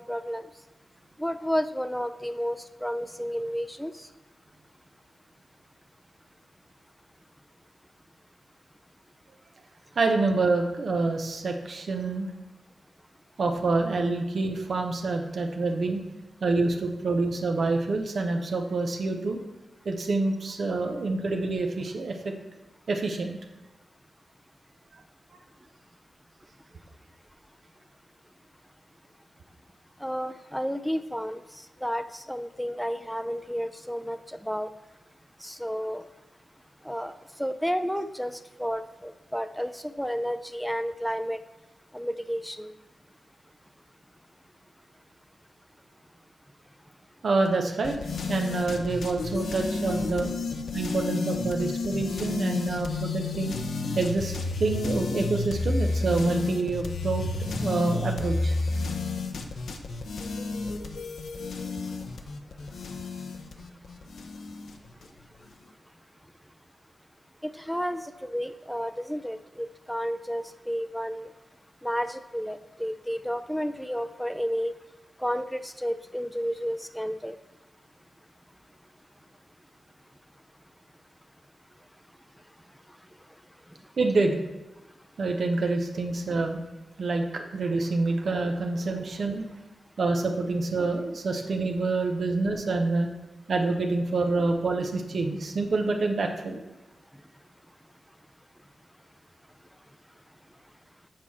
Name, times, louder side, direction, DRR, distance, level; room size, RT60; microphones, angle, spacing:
voice 1, 0.1-0.5 1.2-3.9 30.0-31.4 31.8-34.7 35.4-36.0 36.8-37.1 37.4-41.4 41.9-42.7 67.4-71.3 71.8-74.7 75.2-77.4, equal, ahead, 10 dB, 0.4 m, -31 dB
voice 2, 10.0-12.3 13.4-16.0 16.4-19.4 19.9-22.3 22.9-23.4 47.2-48.0 48.3-50.3 50.7-53.6 53.9-57.3 57.6-58.5 84.0-84.4 85.2-86.6 87.0-89.4 90.0-93.1 93.5-96.6, right 3 dB, 60° right, 3 dB, 0.7 m, -27 dB
sound 1, 47.8-65.1, left 3 dB, 80° left, 0.7 m, -31 dB
7.6 x 4.7 x 4.2 m, 1.1 s
wide cardioid pair, 100°, 0 cm